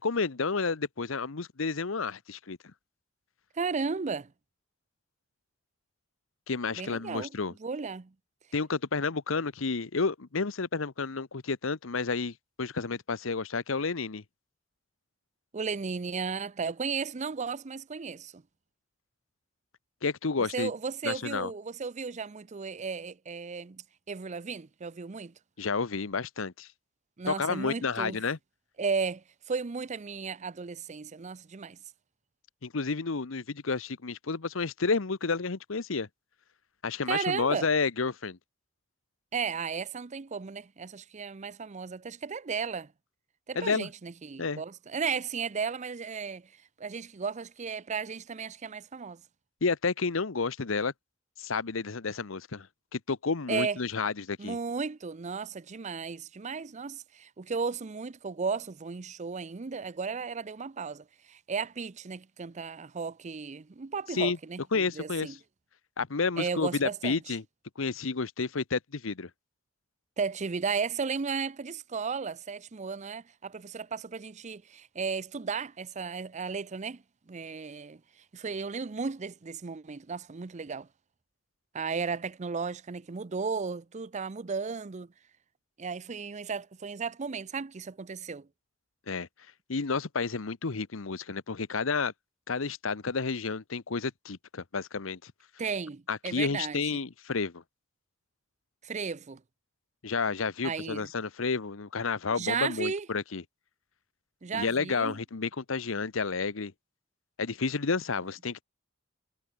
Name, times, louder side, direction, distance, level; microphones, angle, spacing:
voice 1, 0.0-2.6 6.5-7.5 8.5-14.2 20.0-20.7 21.0-21.5 25.6-26.7 27.3-28.4 32.6-36.1 36.8-38.4 43.5-43.9 44.4-44.6 49.6-50.9 51.4-52.7 52.9-54.6 64.1-64.4 64.7-65.4 66.0-67.4 67.8-69.3 89.1-89.3 89.7-92.1 92.5-95.3 96.1-97.6 100.0-103.4 104.5-106.7 107.4-108.6, left 4 dB, 85° left, 1.0 m, -31 dB
voice 2, 3.6-4.3 6.7-7.3 7.6-8.1 15.5-18.4 20.4-25.3 27.2-28.2 28.8-31.8 37.1-37.7 39.3-42.9 43.5-46.5 46.8-49.2 53.5-53.8 54.4-65.3 66.4-67.2 70.2-78.0 78.3-80.9 81.7-85.1 85.8-88.5 95.6-97.0 98.8-99.4 100.6-101.1 102.3-103.1 104.4-105.2, right 5 dB, 35° right, 0.6 m, -34 dB
head